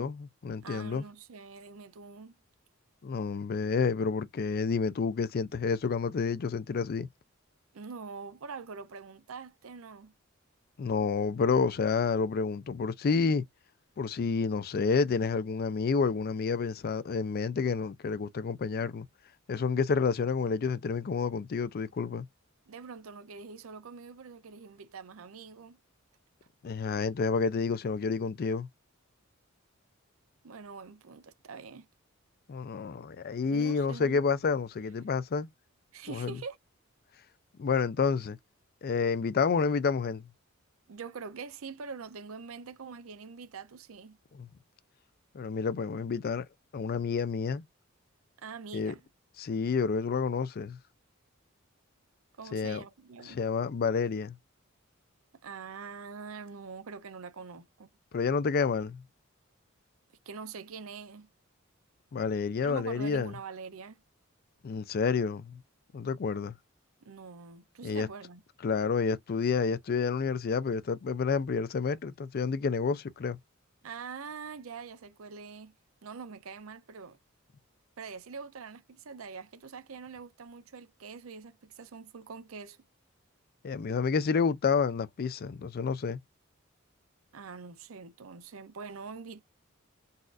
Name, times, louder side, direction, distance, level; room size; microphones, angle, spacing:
voice 1, 0.0-1.0 3.0-7.1 10.8-13.4 14.0-19.1 19.5-22.3 26.6-28.7 32.5-35.5 36.1-36.3 37.6-38.4 38.8-40.2 44.4-44.5 45.3-46.4 46.7-47.6 48.7-48.9 49.4-50.8 52.5-52.8 53.3-54.3 58.1-59.0 62.1-63.3 64.6-65.6 65.9-66.5 67.8-68.1 68.6-73.4 83.6-86.2, left 5 dB, 50° left, 0.4 m, -29 dB
voice 2, 0.6-2.3 7.7-10.1 22.7-25.8 30.4-31.9 33.5-34.2 35.9-36.6 40.9-44.2 48.4-49.1 52.4-53.4 55.4-57.9 60.3-61.3 62.6-64.0 67.0-68.4 73.8-75.7 76.0-77.2 78.0-82.8 87.3-89.4, right 5 dB, 80° right, 0.6 m, -44 dB
4.0 x 2.4 x 2.4 m
head